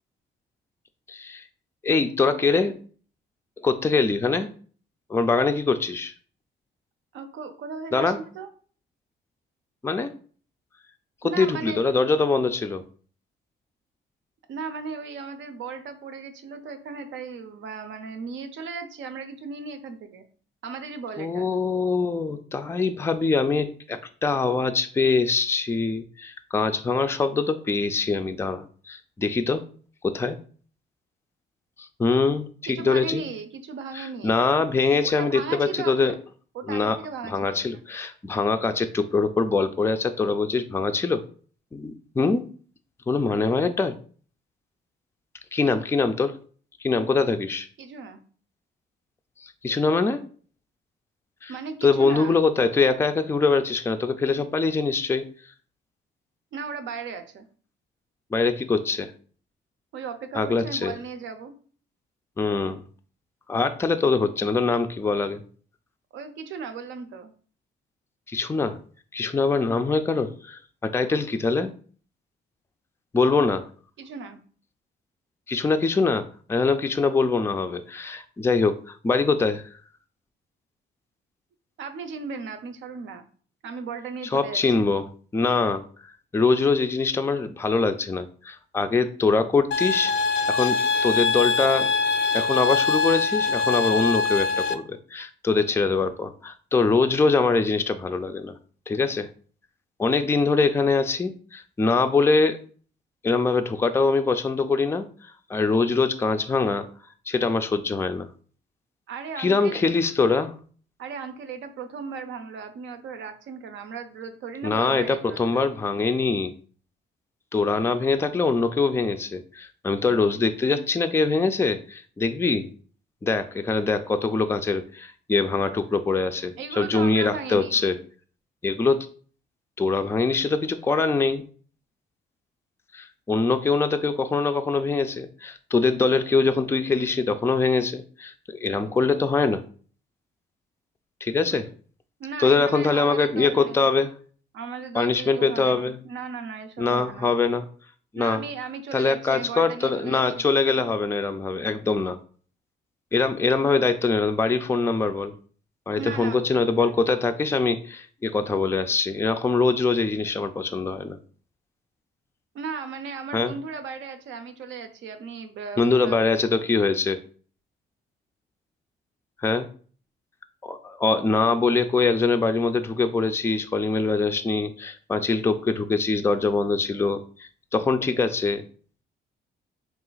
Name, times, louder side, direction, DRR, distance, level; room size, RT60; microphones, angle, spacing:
voice 1, 1.1-1.4 1.8-2.8 3.6-4.5 5.1-6.1 7.9-8.2 9.8-10.1 11.2-12.8 21.2-29.6 30.0-30.4 31.8-33.2 33.9-36.1 36.7-37.0 37.3-41.2 41.7-42.5 43.1-44.0 45.5-46.4 46.8-47.7 49.4-50.2 51.4-51.5 51.8-55.3 58.3-59.1 60.3-60.9 62.4-62.8 63.5-65.4 68.3-68.8 69.1-71.7 73.1-73.7 75.5-78.8 79.0-79.6 84.3-85.0 85.3-85.8 86.3-90.1 90.5-91.9 92.3-98.6 98.9-99.3 100.0-102.6 103.2-106.9 107.3-108.3 109.4-110.5 114.6-116.5 117.5-122.7 123.2-128.0 128.6-129.1 129.8-131.4 132.9-139.6 141.2-141.6 142.4-144.2 144.9-146.0 146.8-147.7 148.1-148.4 148.9-152.2 153.1-155.3 155.9-161.2 163.3-163.5 165.8-167.2 169.4-169.7 170.6-178.6, left 4 dB, 15° left, 8 dB, 0.3 m, -23 dB
voice 2, 7.1-8.5 11.2-11.8 14.5-20.2 20.6-21.5 32.6-34.4 35.0-36.1 36.5-37.6 47.8-48.2 51.5-52.4 56.5-57.4 59.9-61.5 66.1-67.3 74.0-74.4 81.8-83.2 83.6-84.9 109.1-109.8 111.0-115.6 126.6-127.8 141.5-141.6 142.2-143.9 144.5-147.3 148.2-150.2 156.0-156.4 162.5-166.2, right 5 dB, 70° right, 9 dB, 0.6 m, -36 dB
sound 1, 89.7-94.7, left 4 dB, 80° left, 0.4 m, -23 dB
3.9 x 2.5 x 3.9 m, 0.43 s
cardioid pair, 90°, 20 cm